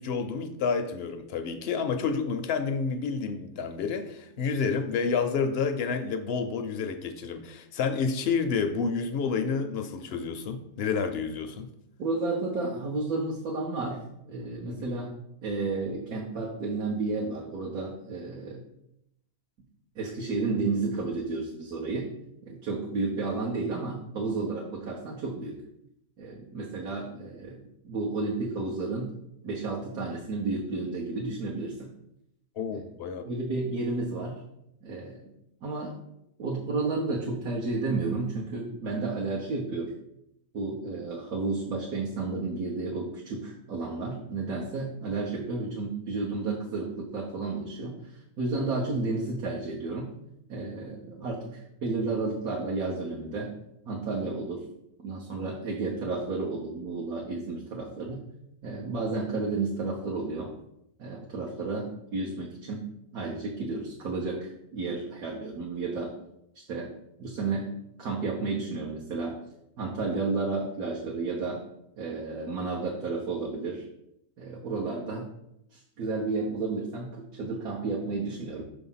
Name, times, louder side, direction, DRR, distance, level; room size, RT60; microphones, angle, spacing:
voice 1, 0.0-11.7 32.6-33.2, left 5 dB, 65° left, 8 dB, 0.6 m, -29 dB
voice 2, 12.0-15.1 15.4-18.6 19.9-22.1 22.4-25.6 26.2-29.1 29.4-31.9 32.7-32.8 33.3-34.4 34.8-35.2 35.6-36.0 36.4-39.9 40.5-50.1 50.5-53.5 53.9-54.6 55.0-58.2 58.6-60.5 61.0-62.9 63.1-66.1 66.7-66.9 67.2-67.7 68.0-69.4 69.8-71.6 72.0-73.8 74.4-75.3 75.7-78.6, right 3 dB, 85° right, -3 dB, 1.5 m, -32 dB
6.0 x 3.4 x 5.5 m, 0.79 s
omnidirectional pair, 1.5 m